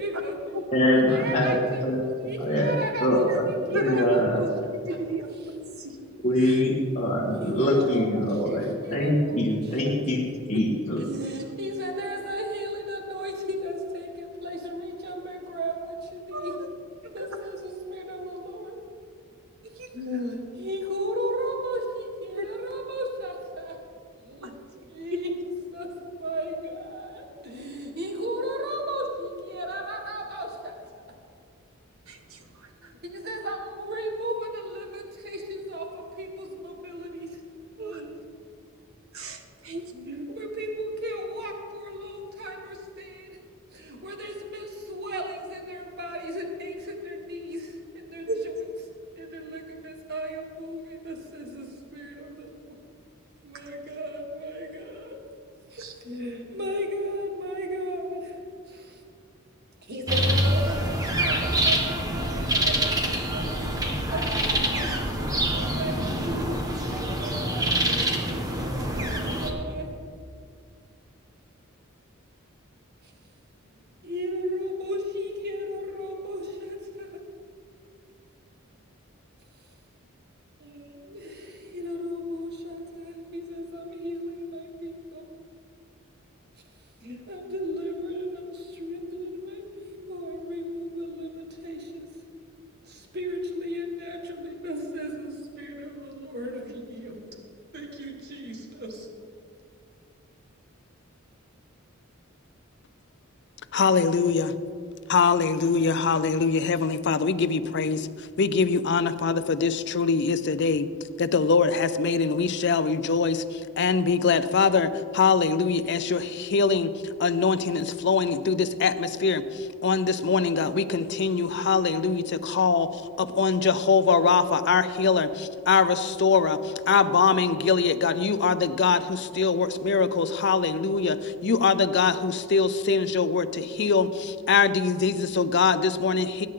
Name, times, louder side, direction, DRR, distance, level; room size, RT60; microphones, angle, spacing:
voice 1, 0.0-3.3 3.7-5.0 5.4-5.5 7.4-10.0 11.0-16.6 17.1-18.8 19.9-23.8 24.2-24.5 24.9-25.3 25.7-30.8 32.8-37.4 37.8-38.1 39.9-43.4 43.7-48.5 49.2-52.5 53.4-55.2 55.7-58.4 58.7-59.0 59.9-60.8 61.0-69.9 74.0-77.1 80.6-85.2 87.0-92.1 92.8-97.2 97.7-99.1, equal, 50° right, 2 dB, 1.8 m, -35 dB
voice 2, 0.7-1.6 1.8-2.0 2.4-2.7 3.0-4.4 6.2-11.0, left 1 dB, 30° left, -6 dB, 1.8 m, -24 dB
voice 3, 3.7-4.5 4.8-6.0 6.4-6.6 16.3-16.6 17.2-17.3 19.6-19.9 22.3-22.5 24.4-24.5 32.1-32.4 37.8-38.0 39.1-39.8 48.3-48.4 55.8-55.9, right 1 dB, 75° right, 5 dB, 1.5 m, -32 dB
sound 1, 60.1-69.5, right 1 dB, 15° right, 1.3 m, -26 dB
voice 4, 103.7-104.5 105.1-108.1 108.4-110.9 111.2-116.9 117.2-122.9 123.2-136.5, left 5 dB, 55° left, 13 dB, 0.5 m, -23 dB
20.5 x 10.0 x 3.8 m, 2.3 s
head